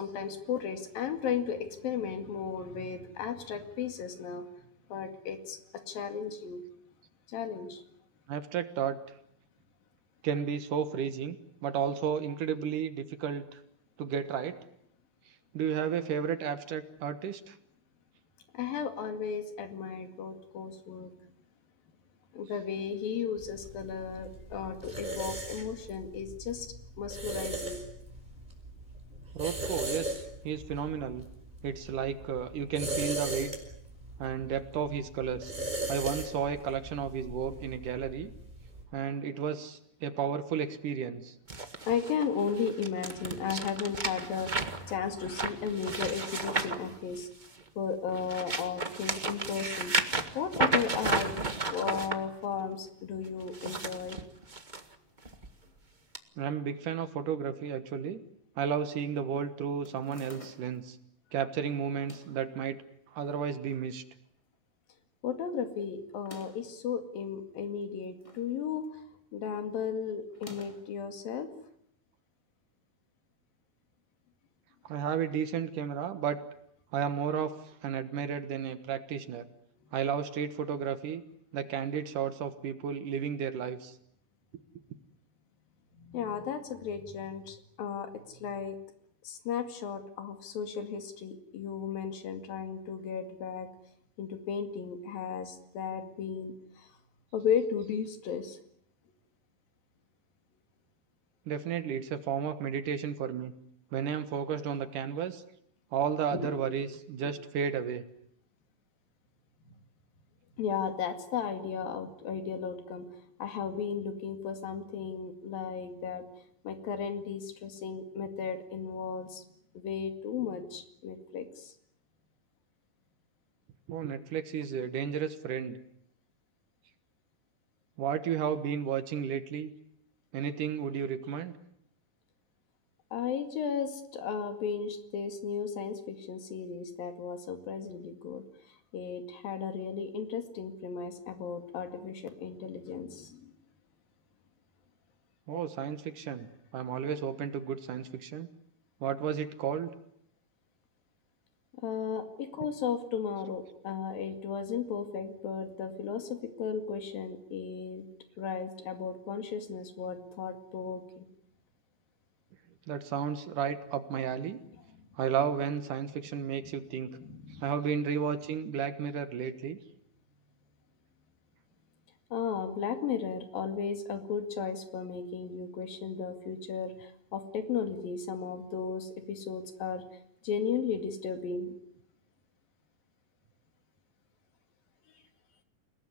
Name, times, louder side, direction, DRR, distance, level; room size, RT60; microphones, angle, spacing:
voice 1, 0.0-4.5 4.9-6.6 7.3-7.8 18.5-21.1 22.3-27.8 41.9-47.3 47.8-51.3 51.7-54.2 65.2-69.0 69.3-71.5 86.0-88.8 89.2-93.7 94.2-96.9 97.3-98.6 106.3-106.5 110.6-113.1 113.4-116.2 116.6-119.4 119.7-121.7 133.1-138.4 138.9-143.5 151.8-158.1 158.4-161.3 167.2-167.6 172.3-180.0 180.4-181.7, left 7 dB, 90° left, 7 dB, 4.1 m, -35 dB
voice 2, 8.3-9.0 10.2-11.4 11.6-13.6 14.0-14.6 15.5-17.6 29.3-31.3 31.6-33.5 34.2-35.5 35.9-38.3 38.9-41.3 56.4-58.2 58.6-61.0 61.3-62.8 63.1-64.0 74.9-76.4 76.9-79.4 79.9-81.2 81.5-84.0 101.5-103.5 103.9-105.4 105.9-108.0 123.9-125.8 128.0-129.7 130.3-131.5 145.5-146.5 146.7-148.5 149.0-149.9 162.9-164.6 165.2-167.2 167.5-169.8, right 7 dB, 70° right, 10 dB, 2.8 m, -33 dB
sound 1, 23.4-38.8, right 1 dB, 10° right, 5.3 m, -39 dB
sound 2, 41.5-47.6 48.1-52.1 53.4-54.8 55.2-55.5 56.1-56.2, right 3 dB, 35° right, 0.7 m, -33 dB
sound 3, 59.8-60.9 61.9-62.5 63.2-63.9 64.3-64.4 64.5-64.6 66.1-66.7 67.8-68.5 68.8-69.2 70.3-71.0, left 2 dB, 10° left, 1.7 m, -50 dB
29.5 x 19.0 x 9.7 m, 0.73 s
omnidirectional pair, 4.0 m